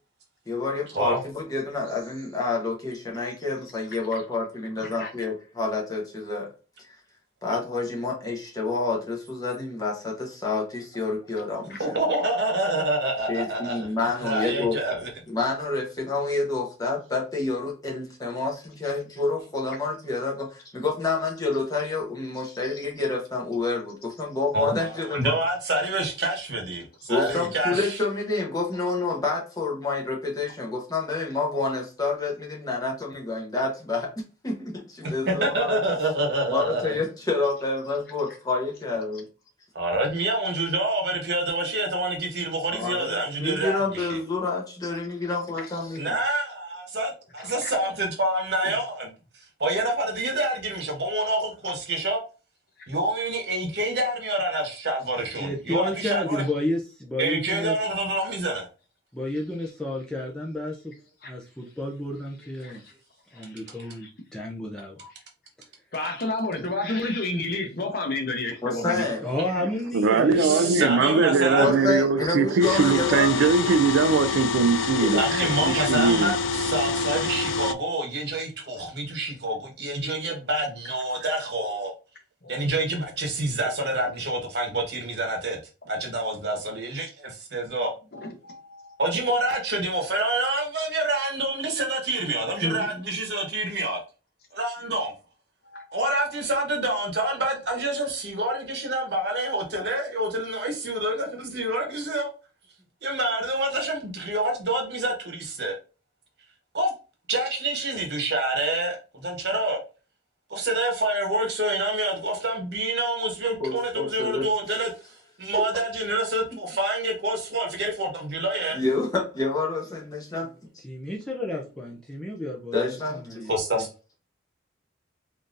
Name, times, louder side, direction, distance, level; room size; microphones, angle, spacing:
voice 1, 0.5-6.5 7.4-11.8 13.3-14.8 15.3-25.3 27.1-34.1 34.4-35.8 36.5-39.2 42.7-46.1 68.6-69.6 71.6-73.3 74.9-75.1 92.6-92.9 113.6-114.5 115.5-115.6 118.7-120.5 122.7-123.2, left 3 dB, 20° left, 0.8 m, -28 dB
voice 2, 11.8-13.9 14.2-15.1 24.5-28.0 35.3-36.9 39.7-44.2 45.9-49.1 49.6-52.2 52.9-56.4 57.2-58.7 70.4-71.7 75.1-81.9 82.5-85.6 85.9-87.9 89.0-94.0 94.5-95.1 95.9-102.3 103.0-105.7 106.7-106.9 107.3-109.8 110.5-114.9 115.4-118.8 123.5-123.8, right 1 dB, 60° right, 1.0 m, -27 dB
voice 3, 47.4-47.7 48.6-48.7 52.8-52.9 61.2-61.3 62.6-62.9 63.3-64.1 65.0-65.1 65.9-69.0 77.4-77.5 82.4-82.5 84.0-84.1 88.1-88.9 89.4-89.5 95.6-96.1, left 2 dB, 50° left, 0.8 m, -32 dB
voice 4, 55.4-57.8 59.1-60.9 61.2-62.8 63.3-65.0 69.2-71.9 120.8-123.8, left 1 dB, 5° left, 0.4 m, -31 dB
voice 5, 69.9-76.3 80.0-80.1, right 5 dB, 85° right, 0.3 m, -21 dB
sound 1, 72.6-77.7, left 5 dB, 90° left, 0.3 m, -27 dB
3.7 x 2.7 x 2.4 m
head